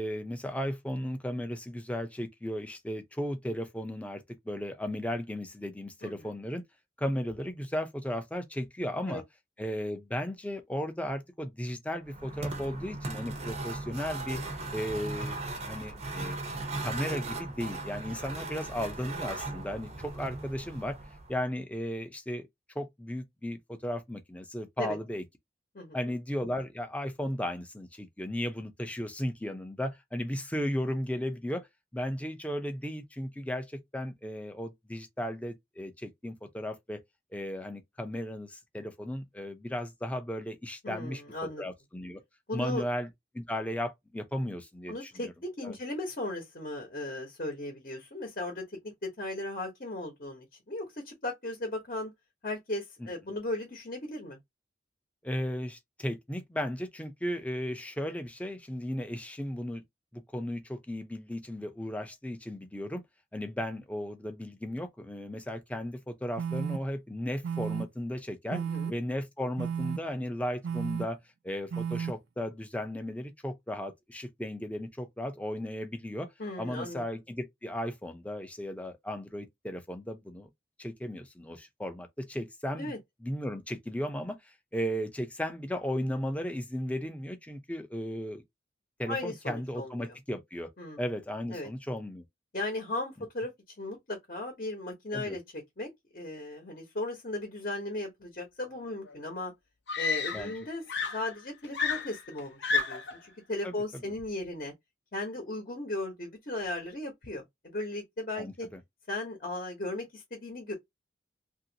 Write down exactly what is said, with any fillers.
Eee, mesela iPhone'un kamerası güzel çekiyor. İşte, çoğu telefonun artık, böyle, amiral gemisi dediğimiz Hı hı. telefonların kameraları güzel fotoğraflar çekiyor Evet. ama, eee, bence orada artık o dijital bir fotoğraf olduğu için, hani, profesyonel bir, eee, hani, eee, kamera gibi değil. Yani, insanlar biraz aldanıyor aslında. Hani, çok arkadaşım var. Yani, eee, işte, çok büyük bir fotoğraf makinesi, Evet. pahalı bir ekip. Hı hı. Hani, diyorlar, "Ya, iPhone da aynısını çekiyor. Niye bunu taşıyorsun ki yanında?" Hani, bir sığ yorum gelebiliyor. Bence hiç öyle değil çünkü gerçekten, eee, o dijitalde, eee, çektiğin fotoğraf ve, eee, hani, kameranız, telefonun, eee, biraz daha, böyle, işlenmiş Hımm, bir fotoğraf anladım. sunuyor. Bunu Manuel müdahale yap yapamıyorsun diye bunu düşünüyorum. teknik Evet. inceleme sonrası mı, ııı, söyleyebiliyorsun? Mesela orada teknik detaylara hâkim olduğun için mi yoksa çıplak gözle bakan herkes, Hı eee, hı. bunu böyle düşünebilir mi? Eee, ş teknik bence çünkü, eee, şöyle bir şey, şimdi yine eşim bunu bu konuyu çok iyi bildiği için ve uğraştığı için biliyorum. Hani, ben orada bilgim yok. Eee, mesela kendi fotoğraflarını o hep NEF formatında Hı çeker hı. ve NEF formatında, hani, Lightroom'da, eee, Photoshop'ta düzenlemeleri çok rahat, ışık dengelerini çok rahat oynayabiliyor. Hımm, Ama mesela anladım. gidip bir iPhone'da, işte, ya da Android telefonda bunu çekemiyorsun o ş formatta. Çeksem Evet. bilmiyorum çekiliyor mu ama, eee, çeksem bile oynamalara izin verilmiyor çünkü, ııı, Aynı telefon kendi sonuç olmuyor. otomatik yapıyor. Hımm, Evet, aynı evet. sonuç olmuyor. Yani, ham Hı hı. fotoğraf için mutlaka bir Tabii. makinayla çekmek, eee, hani, sonrasında bir düzenleme yapılacaksa bu mümkün ama, eee, Bence de. öbüründe s sadece telefona teslim olmuş oluyorsun. Çünkü Tabii, telefon tabii. senin yerine kendi uygun gördüğü bütün ayarları yapıyor. E, böylelikle belki Bence de. sen, aaa, görmek istediğini gö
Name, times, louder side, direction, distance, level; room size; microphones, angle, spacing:
voice 1, 0.0-6.6 7.0-9.2 9.6-14.4 14.7-15.4 15.7-16.4 16.8-21.0 21.3-22.4 22.8-25.2 25.9-31.7 31.9-37.0 37.3-41.2 41.6-42.2 42.5-43.1 43.3-45.3 45.6-45.7 55.2-59.8 60.1-63.0 63.3-68.6 68.9-71.2 71.4-76.3 76.6-80.5 80.8-82.9 83.2-88.4 89.0-90.7 91.0-92.2 95.1-95.4 100.3-100.5 103.6-103.7 108.4-108.8, equal, 10° left, 0.5 m, -35 dB
voice 2, 6.0-6.3 9.1-9.2 24.8-25.0 25.7-26.0 40.8-41.6 42.5-42.8 44.9-52.1 52.4-54.4 68.5-68.9 76.4-77.0 82.8-83.0 89.1-90.2 90.8-91.0 91.5-91.7 92.5-93.5 93.8-99.5 100.0-104.7 105.1-108.7 109.1-110.7, left 2 dB, 50° left, 1.0 m, -37 dB
gnashing metal, 12.0-21.4, right 2 dB, 35° right, 0.6 m, -38 dB
sound 1, 66.4-66.8 67.4-67.8 68.5-68.9 69.6-70.0 70.6-71.0 71.7-72.1, right 7 dB, 80° right, 0.4 m, -32 dB
Screaming, 99.0-99.1 99.9-100.6 100.9-103.2 104.2-104.4, left 5 dB, 80° left, 0.7 m, -31 dB
2.9 x 2.7 x 2.7 m
head